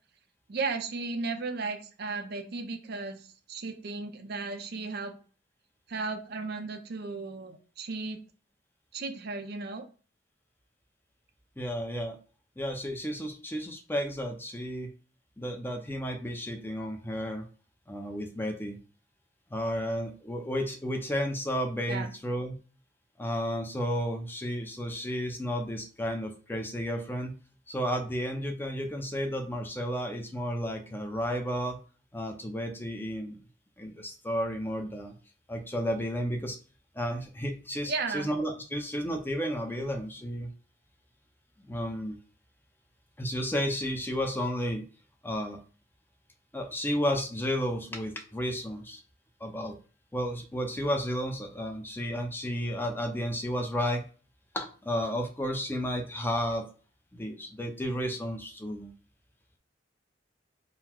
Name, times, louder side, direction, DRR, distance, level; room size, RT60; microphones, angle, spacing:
voice 1, 0.5-5.2 5.9-8.2 8.9-9.8 21.9-22.1 37.9-38.3, right 4 dB, 60° right, 7 dB, 0.6 m, -35 dB
voice 2, 11.6-12.2 12.6-14.9 15.4-17.5 17.9-18.8 19.5-22.6 23.2-27.4 27.7-31.8 32.1-33.4 33.8-35.1 35.5-36.6 37.0-40.5 41.7-42.2 43.2-44.8 45.2-45.6 46.5-49.0 49.4-49.8 50.1-54.0 54.5-56.6 57.1-58.9, equal, 10° left, 3 dB, 0.6 m, -32 dB
3.9 x 2.1 x 4.4 m, 0.37 s
head